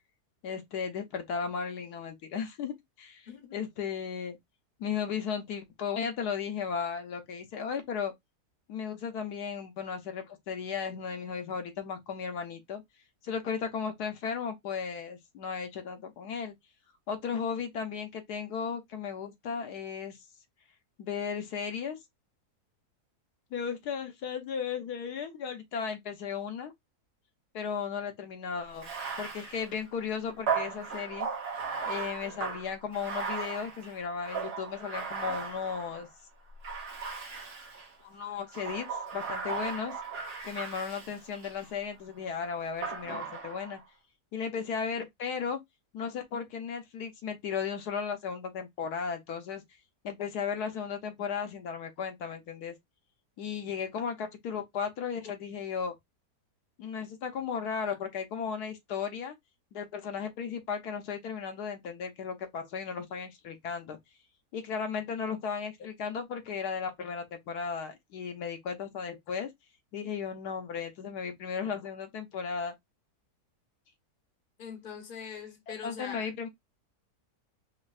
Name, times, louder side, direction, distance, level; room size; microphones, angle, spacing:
voice 1, 0.4-4.4 4.8-8.1 8.7-12.8 13.2-16.5 17.1-20.2 21.0-22.0 23.5-26.7 27.5-28.9 29.2-31.3 31.9-36.1 38.0-40.0 40.4-43.8 44.3-45.6 45.9-49.6 50.0-52.7 53.4-55.9 56.8-59.3 59.7-64.0 64.5-69.5 69.9-72.7 75.7-76.5, left 6 dB, 80° left, 1.3 m, -35 dB
voice 2, 3.3-3.7 57.8-58.0 74.6-76.5, left 7 dB, 40° left, 0.8 m, -43 dB
Bathtub (filling or washing), 28.7-36.1 36.6-37.9 38.5-41.7 42.8-43.8, right 5 dB, 85° right, 1.6 m, -37 dB
5.3 x 2.5 x 2.4 m
omnidirectional pair, 1.7 m